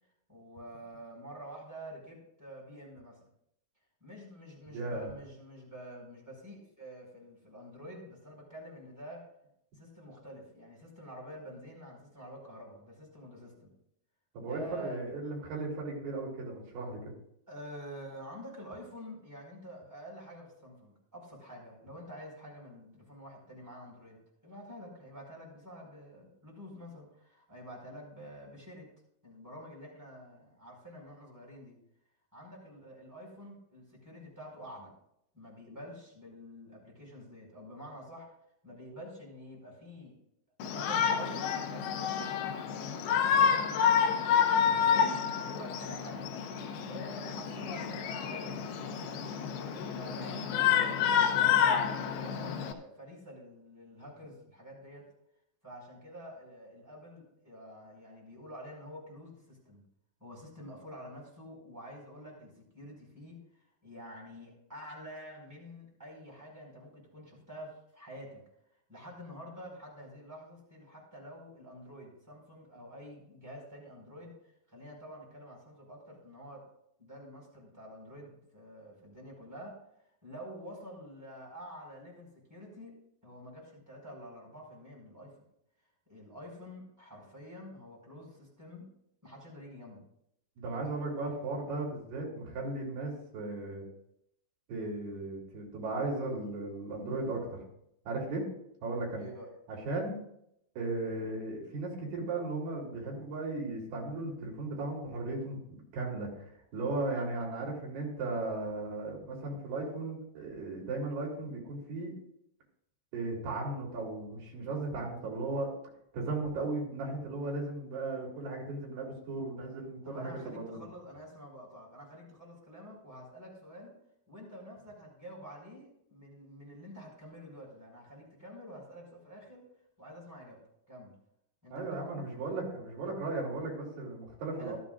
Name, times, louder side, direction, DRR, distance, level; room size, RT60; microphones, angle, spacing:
voice 1, 0.3-3.2 4.0-9.3 9.7-13.7 14.4-15.0 17.5-28.9 29.2-31.8 32.3-34.9 35.3-38.3 38.6-40.2 40.6-46.2 46.9-50.4 51.0-55.1 55.6-59.9 60.2-68.4 68.9-76.6 77.0-79.8 80.2-83.0 83.2-85.3 86.1-88.9 89.2-90.0 99.2-99.5 120.0-123.9 124.3-129.6 130.0-130.6 130.9-131.1 131.6-132.1 134.6-134.8, equal, 5° right, -3 dB, 4.5 m, -48 dB
voice 2, 4.7-5.1 14.3-17.0 90.6-93.9 94.7-97.6 98.1-98.4 98.8-99.2 99.7-100.2 100.8-112.1 113.1-115.7 116.1-120.9 131.7-134.8, right 2 dB, 70° right, -2 dB, 5.0 m, -36 dB
Shout, 40.6-52.7, left 8 dB, 75° left, 2.7 m, -29 dB
15.5 x 12.5 x 2.5 m, 0.75 s
omnidirectional pair, 4.9 m